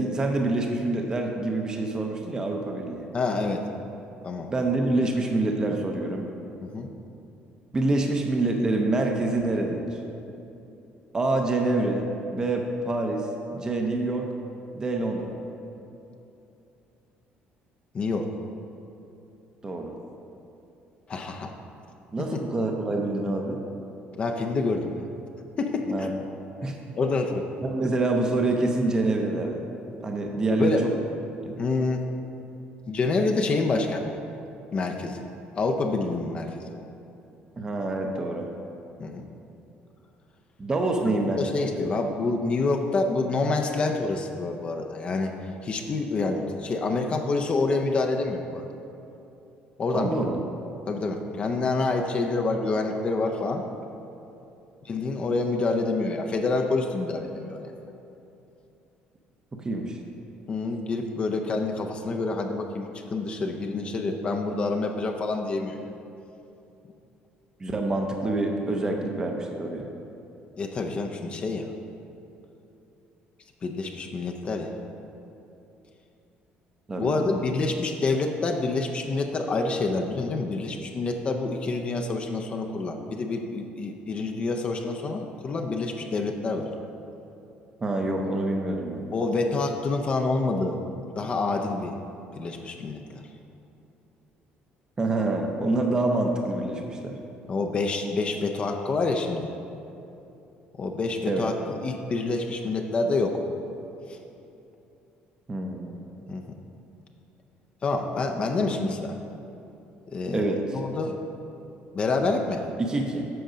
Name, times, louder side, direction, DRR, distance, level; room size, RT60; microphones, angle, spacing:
voice 1, 0.0-3.1 4.5-6.3 7.7-10.0 11.1-14.3 14.7-15.3 19.6-19.9 22.1-23.6 25.9-26.1 26.6-26.8 27.6-29.7 30.0-30.9 31.4-31.6 37.6-38.5 40.6-41.9 49.9-50.4 59.5-60.0 67.6-69.9 76.9-77.3 87.8-89.0 95.0-97.2 101.3-101.4 105.5-105.9 110.3-110.6 112.8-113.3, right 2 dB, 20° right, 2 dB, 0.6 m, -26 dB
voice 2, 3.1-3.7 4.2-4.5 6.6-6.9 17.9-18.3 21.1-21.5 22.2-22.4 24.2-25.1 25.6-26.1 27.0-27.5 30.5-30.9 31.6-32.1 32.9-34.0 34.7-35.2 35.6-36.7 39.0-39.2 41.0-45.3 45.6-48.7 49.8-50.3 50.9-53.6 54.8-57.7 60.5-65.8 70.6-71.7 73.6-74.7 77.0-86.8 89.1-90.8 91.2-92.0 92.4-93.2 97.5-99.5 100.8-101.6 101.8-103.4 104.1-104.2 106.3-106.4 107.8-109.2 110.1-110.4 110.7-111.1 111.9-112.6, left 3 dB, 35° left, 3 dB, 0.5 m, -27 dB
7.8 x 5.2 x 5.0 m, 2.8 s
cardioid pair, 130°, 4 cm